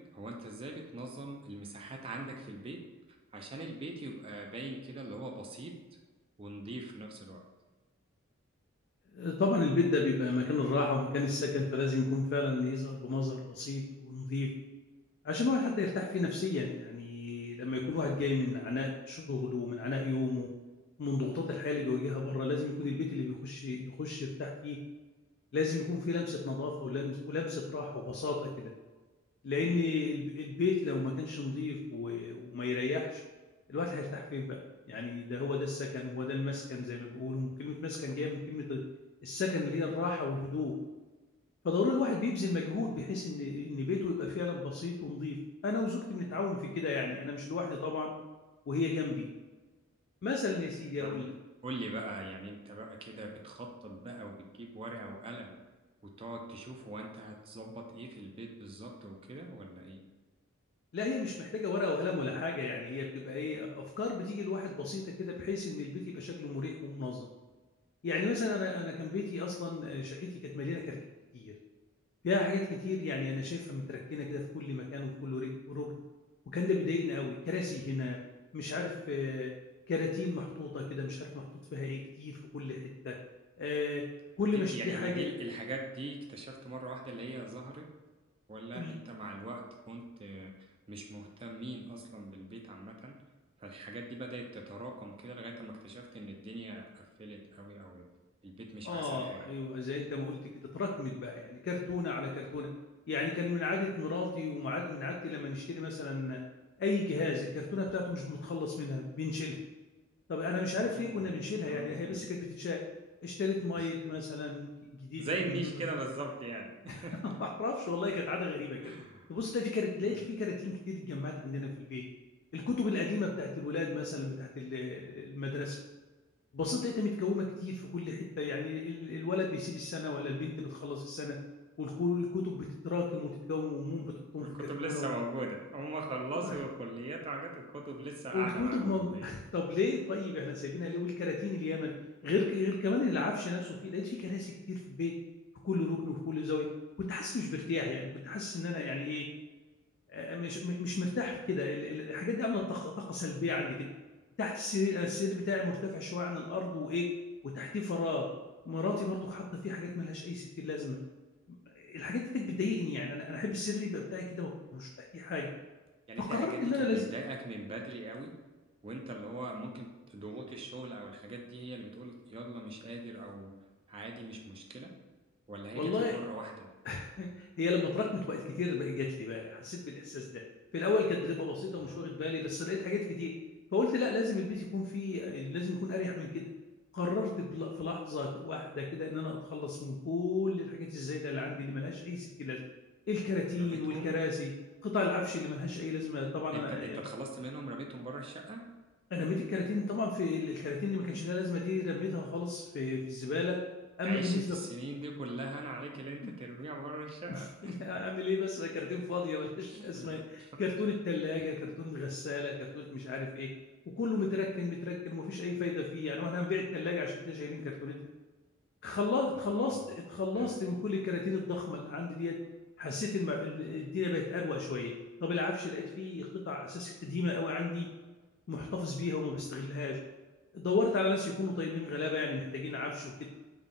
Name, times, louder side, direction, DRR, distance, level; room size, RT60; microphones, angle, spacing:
voice 1, 0.0-2.8 3.3-5.8 6.4-7.4 29.6-29.8 51.0-51.2 51.6-55.5 56.0-60.0 84.5-87.8 88.5-90.5 90.9-93.1 93.6-98.1 98.4-99.5 110.8-111.3 111.6-112.3 113.8-113.9 115.2-117.4 118.8-119.3 120.0-120.3 134.4-139.3 140.9-141.0 166.1-168.3 168.8-173.5 173.9-174.9 175.5-176.7 181.8-182.0 193.5-194.1 196.5-198.6 204.0-207.8 209.7-210.1 219.3-219.9 220.3-220.6, right 2 dB, 25° right, 2 dB, 0.4 m, -42 dB
voice 2, 9.1-14.5 15.2-20.5 21.0-24.8 25.5-28.7 29.4-33.2 33.7-34.6 34.9-38.8 39.2-40.7 41.6-45.4 45.6-48.1 48.7-49.3 50.2-51.3 60.9-67.3 68.0-71.0 71.3-71.5 72.2-75.9 76.5-78.2 78.5-79.5 79.9-81.4 81.7-83.2 83.6-84.0 84.4-85.3 88.7-88.9 98.8-102.7 103.1-106.4 106.8-109.6 110.3-112.8 113.2-115.7 116.9-118.9 119.3-122.0 122.5-125.8 126.5-131.4 131.8-134.5 134.8-135.1 136.4-136.5 138.3-141.9 142.2-145.1 145.6-146.7 147.0-149.3 150.1-153.9 154.4-157.1 157.4-158.3 158.7-161.0 161.5-165.5 166.2-167.1 175.7-176.2 176.9-180.4 180.7-183.3 183.7-186.5 186.9-192.6 193.1-194.5 194.8-197.0 199.1-203.6 204.0-204.6 206.2-206.3 207.3-213.5 214.0-218.0 218.8-222.4 222.8-224.9 225.2-227.9 228.5-230.0 230.5-233.3, left 3 dB, 50° left, 2 dB, 0.3 m, -34 dB
3.4 x 2.4 x 3.8 m, 1.2 s
head